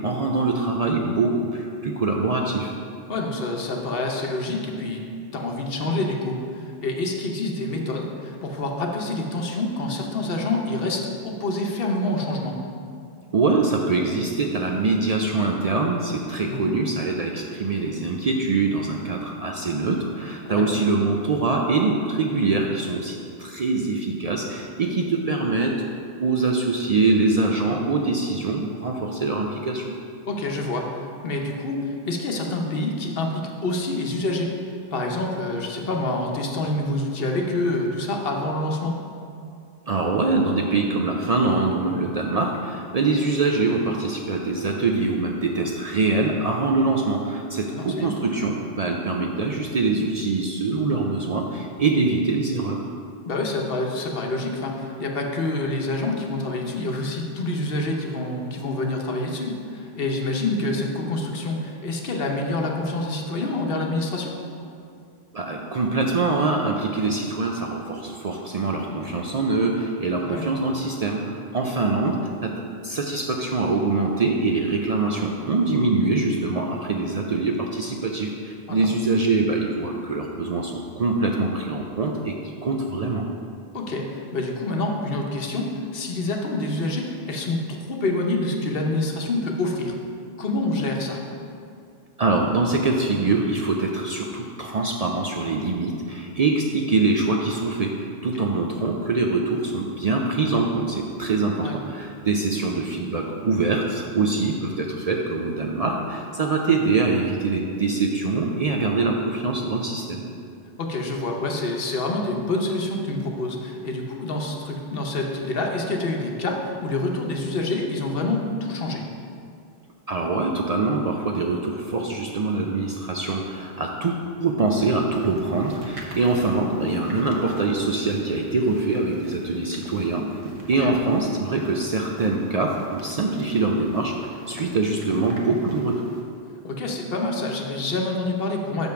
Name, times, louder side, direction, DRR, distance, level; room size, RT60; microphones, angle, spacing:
voice 1, 0.0-2.7 13.3-25.8 26.1-30.0 39.8-52.9 65.3-83.3 92.2-110.3 120.1-130.3 130.7-136.1, right 3 dB, 50° right, 1 dB, 0.5 m, -24 dB
voice 2, 3.1-5.0 5.3-12.6 16.5-16.6 20.4-20.7 30.3-39.0 47.7-48.1 53.3-64.3 70.2-70.4 78.7-78.9 83.7-90.0 90.4-91.2 98.3-98.5 101.6-101.8 110.8-119.0 130.8-130.9 136.6-138.9, left 2 dB, 65° left, 1 dB, 1.0 m, -27 dB
sound 1, 124.8-136.2, right 1 dB, 35° right, 0.9 m, -41 dB
6.4 x 5.3 x 5.8 m, 2.4 s
omnidirectional pair, 1.1 m